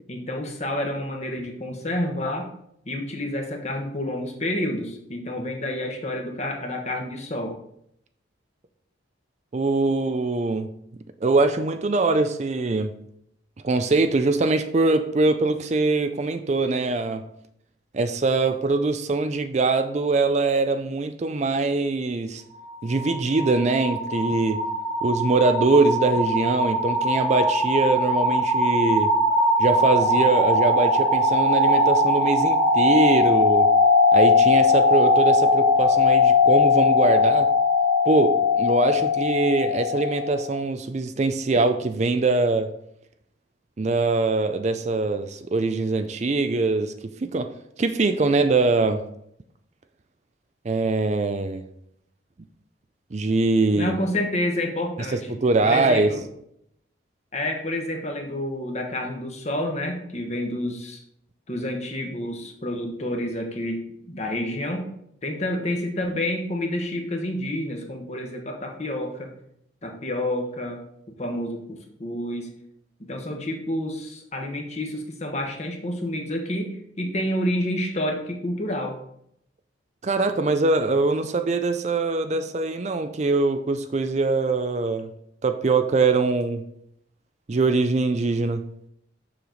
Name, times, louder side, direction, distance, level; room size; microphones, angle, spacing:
voice 1, 0.1-2.5 2.8-7.6 53.7-55.2 55.6-56.2 57.3-61.0 61.5-64.9 65.2-69.3 69.8-70.8 71.2-72.5 73.0-78.9, left 1 dB, 35° left, 1.2 m, -29 dB
voice 2, 9.5-10.7 11.2-12.9 13.6-17.2 17.9-22.4 22.8-24.6 25.0-29.1 29.6-33.7 34.1-37.5 38.1-42.7 43.8-47.5 47.8-49.0 50.6-51.7 53.1-53.9 55.1-56.1 80.0-85.1 85.4-86.6 87.5-88.6, right 3 dB, 35° right, 0.4 m, -23 dB
sound 1, 22.5-40.4, left 2 dB, 20° left, 2.0 m, -20 dB
6.9 x 6.7 x 3.9 m
head